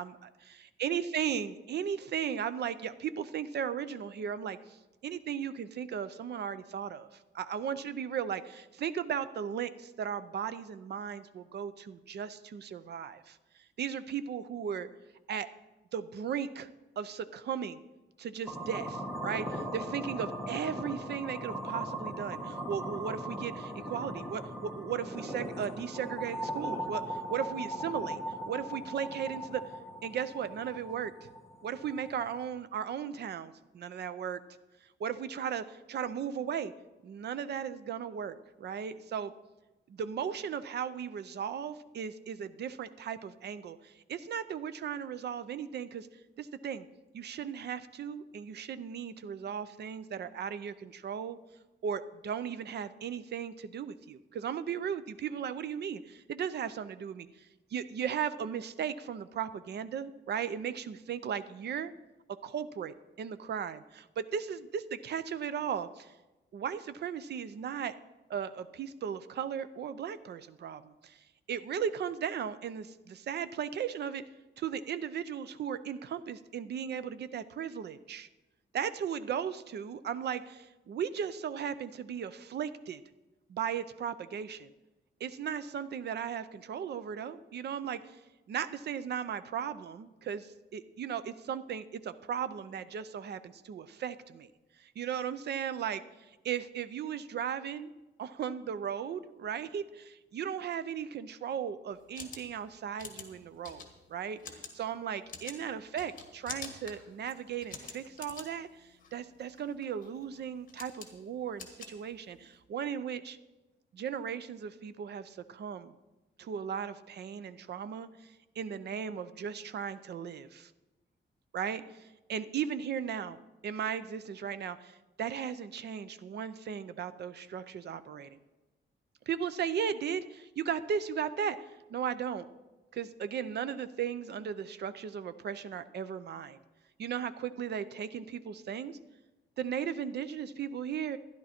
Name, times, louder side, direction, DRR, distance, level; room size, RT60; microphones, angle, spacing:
voice 1, 0.0-13.4 13.8-14.9 15.3-15.5 15.9-16.7 17.0-17.8 18.2-28.2 28.4-29.6 30.0-31.3 31.6-34.4 35.0-36.7 37.0-39.3 39.9-46.1 46.4-46.9 47.1-51.4 51.8-61.9 62.4-66.1 66.5-67.9 68.3-71.2 71.5-74.2 74.6-78.3 78.7-83.0 83.5-84.7 85.2-88.2 88.5-94.5 94.8-96.0 96.4-97.9 98.2-113.4 113.9-115.9 116.4-120.7 121.5-123.4 123.6-128.4 129.3-132.5 132.9-136.6 137.0-139.0 139.6-141.2, right 8 dB, 60° right, 13 dB, 0.5 m, -36 dB
sound 1, 18.5-32.5, right 1 dB, ahead, 1.4 m, -39 dB
sound 2, 101.9-112.6, left 5 dB, 45° left, 1.6 m, -48 dB
12.5 x 11.0 x 4.3 m, 1.1 s
wide cardioid pair, 180°, 19 cm